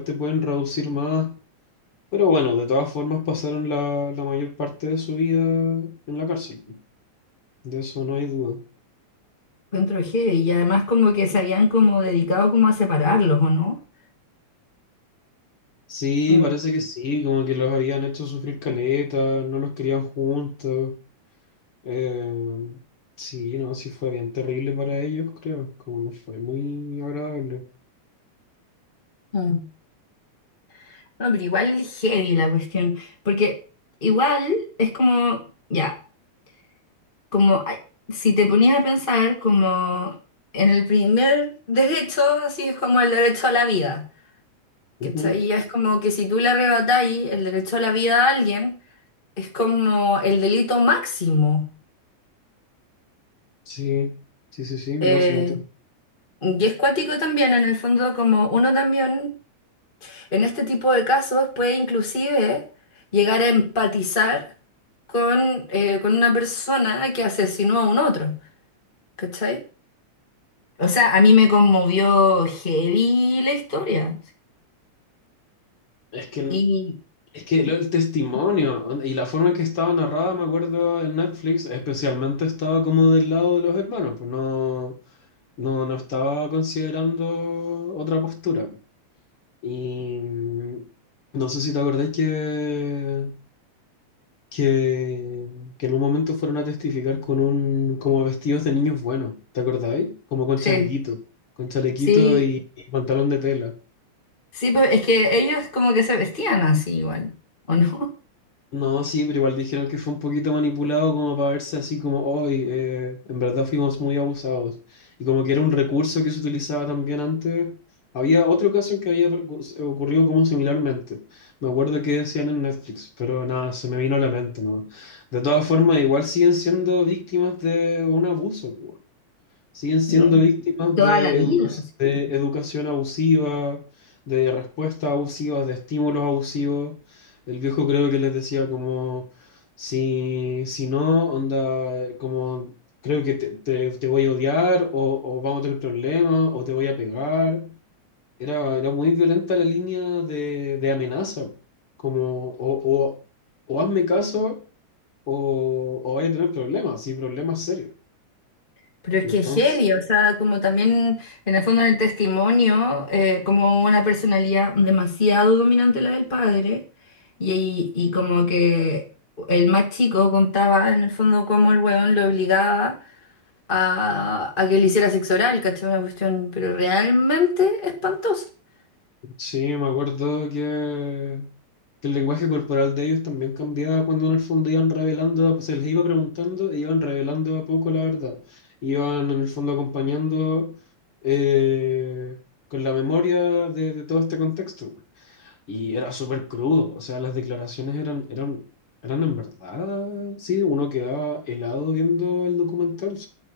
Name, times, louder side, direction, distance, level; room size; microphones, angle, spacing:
voice 1, 0.0-1.4 2.1-6.8 7.6-8.6 15.9-21.0 21.8-22.8 23.2-27.6 45.0-45.5 53.7-54.2 54.5-55.6 76.1-76.6 77.3-85.0 85.6-88.8 89.6-90.9 91.3-93.4 94.5-101.2 101.6-102.6 102.9-103.7 108.7-117.8 118.1-129.0 129.7-133.8 134.3-139.3 139.8-142.7 143.0-147.8 148.4-151.6 152.0-153.2 153.7-154.6 155.3-157.9 159.2-159.8 179.4-181.5 182.0-190.8 191.2-192.4 192.7-195.0 195.3-198.6 199.0-203.3, left 5 dB, 50° left, 2.6 m, -24 dB
voice 2, 9.7-13.8 16.3-16.5 29.3-29.6 31.2-33.5 34.0-35.4 35.7-36.0 37.3-37.8 38.1-40.2 40.5-44.0 45.0-48.7 49.4-51.6 55.0-55.6 56.4-59.3 60.0-62.6 63.1-64.5 65.1-68.3 69.2-69.6 70.8-74.2 76.5-76.9 100.7-100.9 102.1-102.4 104.5-107.3 107.7-108.1 130.1-130.3 131.0-131.7 159.0-166.8 167.4-169.0 169.4-173.0 173.7-178.4, left 3 dB, 20° left, 1.9 m, -20 dB
10.5 x 8.9 x 8.7 m
omnidirectional pair, 3.4 m